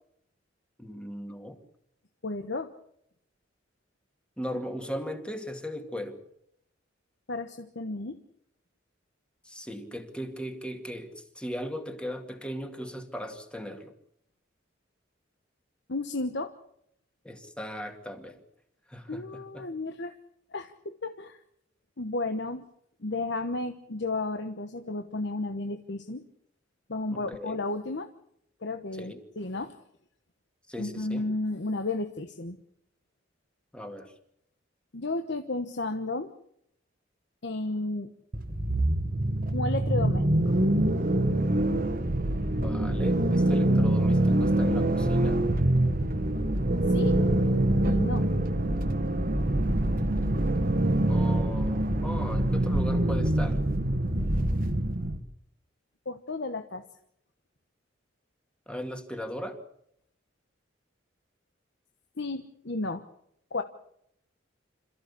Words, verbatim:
No. Cuero, Norma, usualmente se hace de cuero. para sostener. Sí, que, que, que, que, que si algo te queda pequeño, que usas para sostenerlo. Un cinto. Exactamente. No, mi re- Bueno, déjame yo ahora entonces te voy a poner una bien difícil. Vamos Ok, por, por la última. Creo que sí, sí, ¿no? sí, sí, sí. Mm, una bien difícil. A ver. Yo estoy pensando en un electrodoméstico. Vale, este electrodoméstico está en la cocina. Sí y no. Oh, oh, ¿en qué otro lugar puede estar? Por toda la casa. A ver, la aspiradora. Sí y no. ¿Cuál?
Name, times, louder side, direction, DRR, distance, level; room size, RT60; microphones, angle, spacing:
voice 1, 0.8-1.6 4.4-6.2 9.4-13.9 17.2-18.4 18.9-19.7 27.1-27.6 29.0-29.2 30.7-31.3 33.7-34.1 42.5-45.4 51.1-53.6 58.7-59.6, equal, 5° left, 6 dB, 2.2 m, -38 dB
voice 2, 2.2-2.7 7.3-8.2 15.9-16.5 19.1-20.1 20.5-21.4 22.0-22.6 23.0-26.2 26.9-28.1 28.6-29.8 30.8-32.6 34.9-36.3 37.4-38.1 39.5-40.5 46.9-47.2 47.8-48.3 56.0-56.8 62.2-63.0 63.5-63.6, left 2 dB, 65° left, 7 dB, 1.2 m, -33 dB
sound 1, 38.3-55.2, right 1 dB, 50° right, 1.4 m, -25 dB
27.0 x 14.5 x 8.5 m, 0.73 s
head